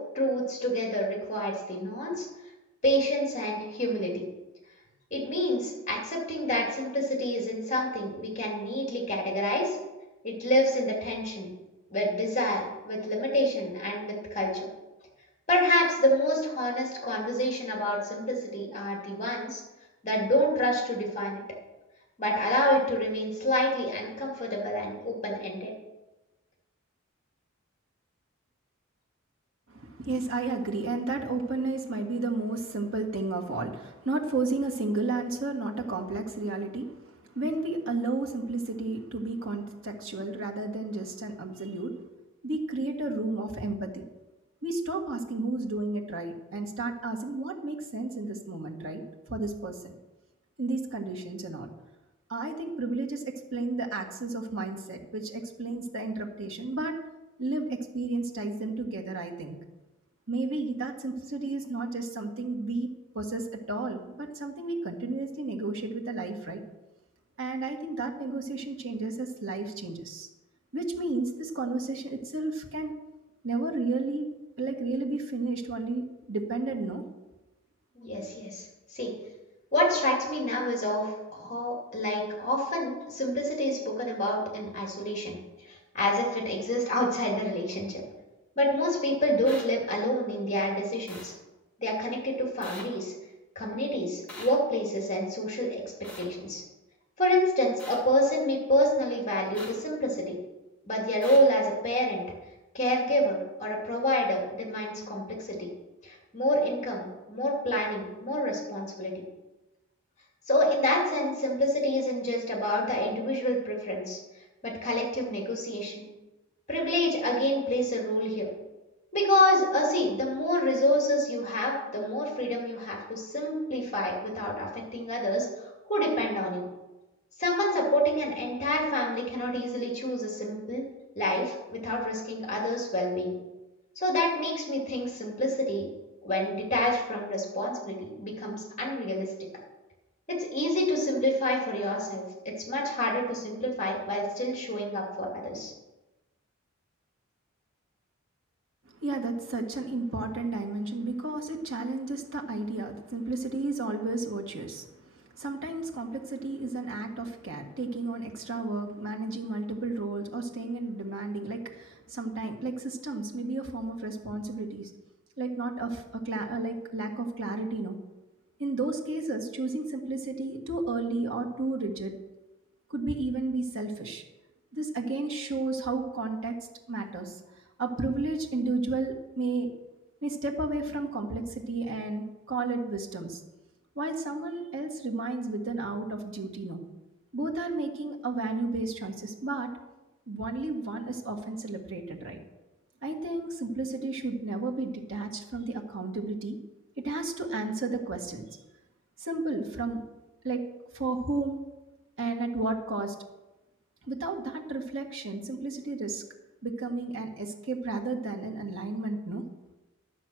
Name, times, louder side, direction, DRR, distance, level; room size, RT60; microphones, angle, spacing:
voice 1, 0.1-2.3 2.8-4.2 5.1-9.8 10.2-11.5 11.9-14.7 15.5-19.6 20.0-21.4 22.2-25.7 78.0-78.7 78.9-79.1 79.7-85.4 85.7-88.0 88.6-91.3 91.8-93.1 93.6-95.8 96.2-96.6 97.2-100.3 100.8-102.2 102.7-105.7 106.0-109.1 110.5-114.2 114.6-116.1 116.7-118.5 119.1-126.6 127.4-130.8 131.2-133.3 134.0-135.9 136.2-139.3 140.3-145.7, left 1 dB, 35° left, 0 dB, 2.4 m, -28 dB
voice 2, 29.7-42.0 42.4-44.0 44.6-49.0 49.3-49.9 50.6-51.7 52.3-57.0 57.4-59.6 60.3-62.9 63.1-66.6 67.4-70.3 70.7-72.9 73.4-74.3 74.6-77.0 148.9-164.9 165.4-168.0 168.6-172.1 172.9-174.2 174.7-176.5 176.9-177.4 177.8-179.7 180.2-183.4 183.9-186.8 187.3-189.7 190.3-192.4 193.0-196.6 197.0-198.5 199.2-200.0 200.4-200.6 200.9-201.6 202.2-203.1 204.0-206.2 206.6-209.4, right 3 dB, 70° right, 0 dB, 1.6 m, -32 dB
sound 1, 89.4-89.6 91.1-91.3 92.6-92.8 94.3-94.5 96.0-96.2 97.8-98.0 99.5-99.7 101.2-101.4, left 1 dB, 5° left, 2.4 m, -41 dB
12.0 x 7.3 x 6.2 m, 1.0 s
head